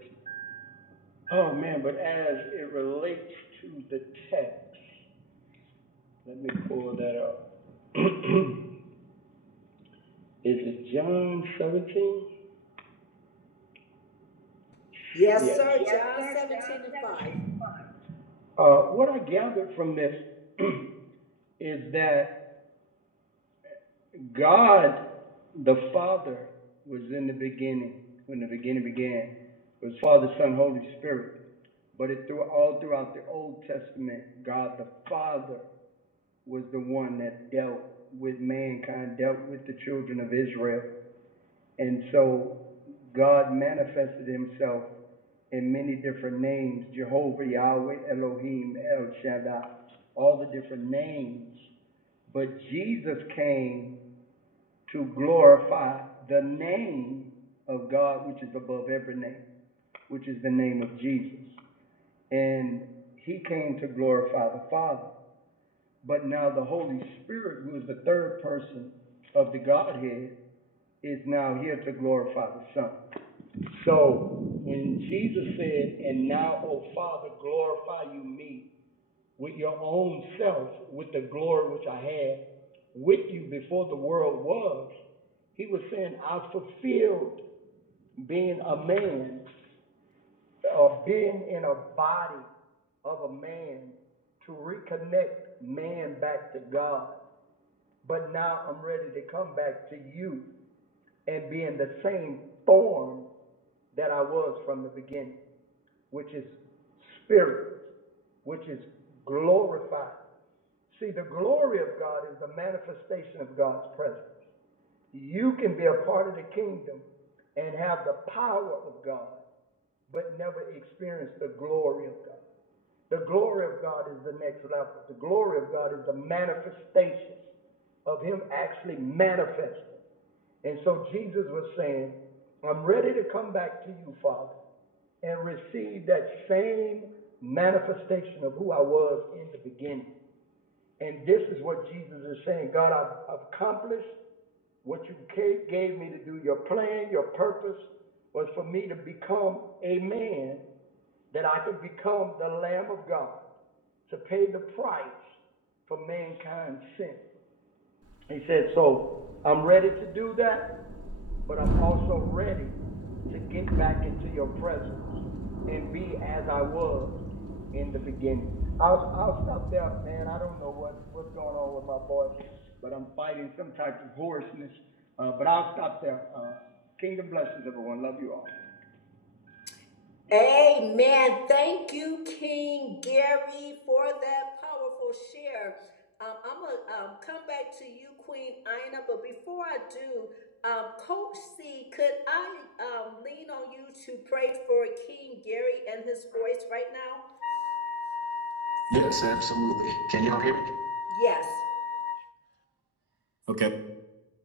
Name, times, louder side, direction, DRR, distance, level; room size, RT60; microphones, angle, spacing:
voice 1, 0.3-0.9 1.3-4.5 4.8-5.0 6.3-7.3 7.9-8.6 10.4-12.2 14.9-15.6 15.8-18.2 18.6-20.2 20.6-20.9 21.6-22.3 23.6-23.8 24.1-24.9 25.5-26.4 26.9-27.9 28.3-29.3 29.8-31.2 32.0-34.7 35.1-35.6 36.5-37.8 38.1-40.9 41.8-42.6 43.1-44.8 45.5-49.7 50.2-51.5 52.3-54.0 54.9-56.0 56.3-57.3 57.7-59.4 60.1-61.2 62.3-62.9 63.2-65.0 66.0-68.9 69.3-70.3 71.0-72.9 73.5-78.6 79.4-82.4 82.9-84.9 85.6-87.3 88.2-89.5 90.6-92.4 93.0-93.9 94.5-95.3 95.6-97.1 98.1-100.4 101.3-102.4 102.7-103.2 104.0-105.3 106.1-106.4 107.0-107.6 108.5-108.8 109.3-110.1 111.0-112.8 113.1-114.1 115.1-117.0 117.6-119.4 120.1-122.4 123.1-126.5 126.9-127.1 128.1-129.7 130.6-132.1 132.6-134.5 135.2-137.1 137.4-139.5 139.8-140.0 141.0-144.0 144.9-147.7 148.3-150.6 151.3-153.3 154.2-155.1 155.9-157.1 158.3-159.0 159.4-160.6 161.5-162.7 163.3-164.8 165.7-167.1 167.7-168.5 168.8-172.3 172.8-174.7 175.2-176.6 177.0-178.9 179.5-179.7, right 3 dB, 20° right, 4 dB, 0.4 m, -28 dB
voice 2, 15.1-17.3 179.7-179.8 180.3-185.7 186.2-190.3 190.6-197.2 201.1-201.5, left 2 dB, 25° left, 7 dB, 0.7 m, -27 dB
Thunderstorm, 158.1-158.2 158.6-158.7 159.0-172.6, right 1 dB, 35° right, 0.8 m, -33 dB
Wind instrument woodwind instrument, 197.4-202.2, left 5 dB, 65° left, 0.5 m, -32 dB
voice 3, 198.9-200.7 203.5-203.7, right 4 dB, 70° right, 8 dB, 0.6 m, -27 dB
9.7 x 3.9 x 5.4 m, 1.0 s
wide cardioid pair, 50°, 41 cm